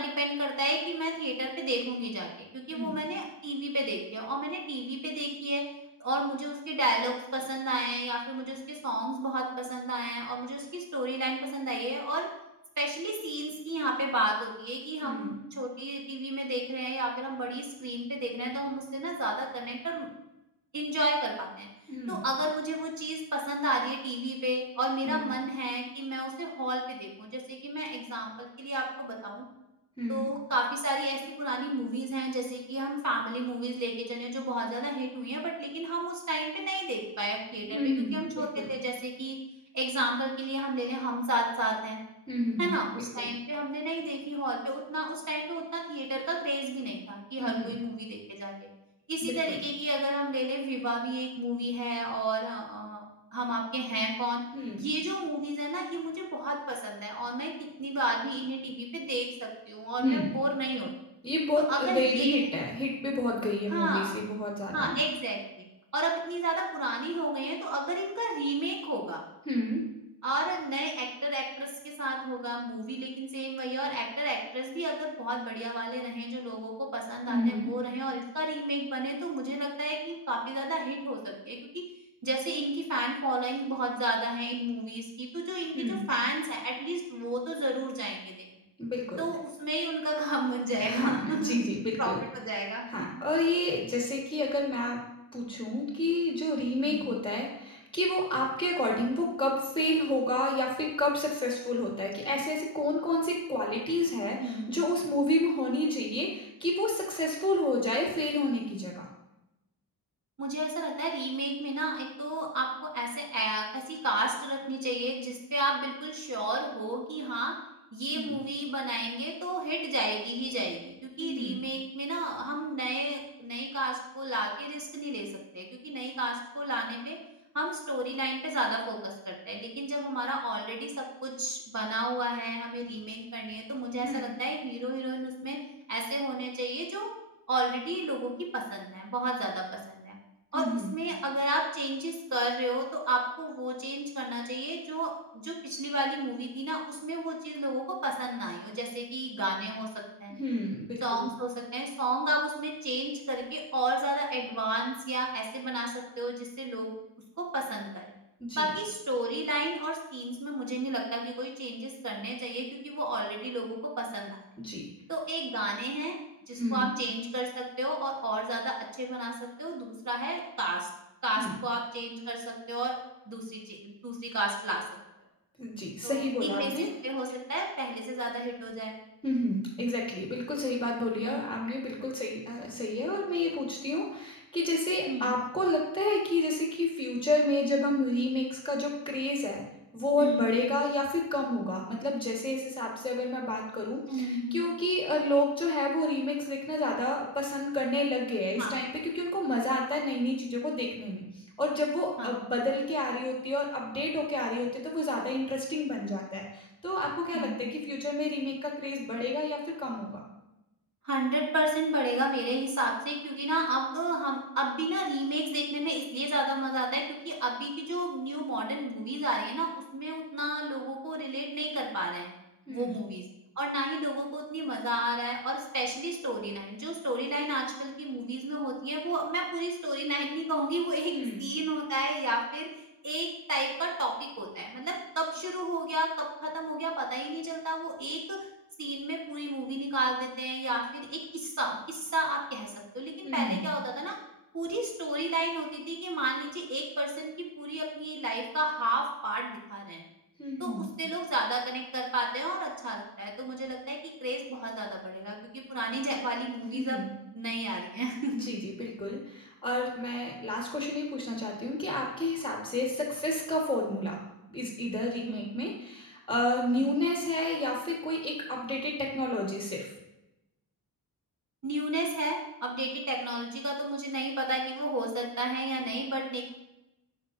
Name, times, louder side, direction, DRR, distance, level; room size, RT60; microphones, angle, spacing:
voice 1, 0.0-5.6 6.0-12.3 12.8-20.1 20.7-21.7 22.1-29.4 30.1-39.4 39.7-42.0 42.6-48.5 49.1-53.0 53.3-54.4 54.7-60.9 61.7-62.5 63.7-64.2 64.7-65.7 65.9-69.2 70.2-81.8 82.2-88.5 89.2-92.8 96.8-97.2 104.4-104.9 110.4-117.5 117.9-125.3 125.5-127.2 127.5-135.6 135.9-137.1 137.5-140.2 140.5-149.9 150.2-150.4 151.0-156.9 157.4-158.0 158.5-164.4 165.1-166.1 166.5-170.9 171.2-172.9 173.3-174.8 176.0-176.7 177.0-178.9 181.2-181.4 185.1-185.4 190.2-190.7 194.1-194.7 198.6-198.8 202.2-202.4 207.3-207.7 211.0-222.3 222.7-223.2 223.6-231.1 231.4-238.4 238.8-244.2 244.5-250.0 250.6-257.0 257.3-258.6 265.3-265.6 266.7-266.8 271.6-276.5, right 1 dB, 45° right, -1 dB, 1.4 m, -32 dB
voice 2, 15.0-15.4 21.9-22.2 25.0-25.4 30.0-30.3 37.7-38.7 42.3-43.3 47.4-47.7 49.2-49.6 54.5-54.9 60.0-60.3 61.2-65.0 69.5-69.9 77.3-77.7 85.7-86.0 88.8-89.3 90.8-92.2 92.9-95.0 95.3-109.0 118.1-118.4 121.2-121.6 134.0-134.3 140.5-140.9 150.3-151.3 158.4-158.7 164.6-164.9 166.6-166.9 171.4-171.5 175.6-176.9 179.2-189.6 189.9-201.2 201.6-210.2 222.7-222.9 231.1-231.4 243.2-243.6 250.4-250.9 256.7-257.1 258.3-264.2 264.5-269.9, left 1 dB, 10° left, -1 dB, 1.4 m, -30 dB
10.0 x 5.4 x 2.6 m, 0.89 s
wide cardioid pair, 110°, 40 cm